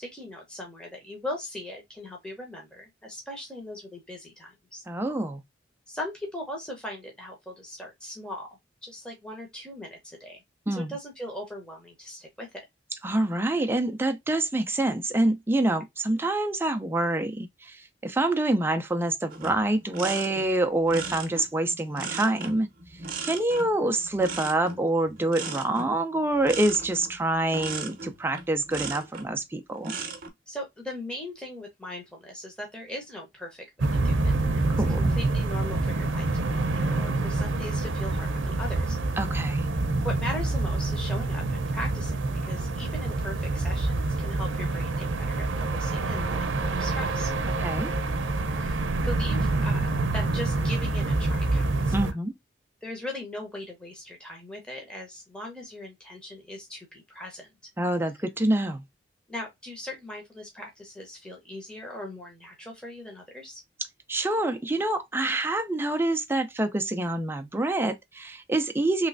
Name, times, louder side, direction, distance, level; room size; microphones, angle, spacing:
voice 1, 0.0-4.8 5.9-8.5 8.8-10.4 10.8-12.6 30.5-34.7 34.9-39.0 40.0-47.3 48.5-51.9 52.8-57.5 59.3-63.6, left 1 dB, 5° left, 0.8 m, -39 dB
voice 2, 4.9-5.4 10.7-10.9 13.0-22.7 23.2-29.9 34.7-35.1 39.2-39.7 47.6-47.9 51.9-52.3 57.8-58.8 64.1-69.1, right 2 dB, 10° right, 0.4 m, -26 dB
sound 1, 19.3-29.3 29.7-30.3, right 4 dB, 50° right, 0.8 m, -37 dB
sound 2, 33.8-52.1, right 2 dB, 80° right, 0.6 m, -27 dB
3.1 x 3.1 x 2.5 m
head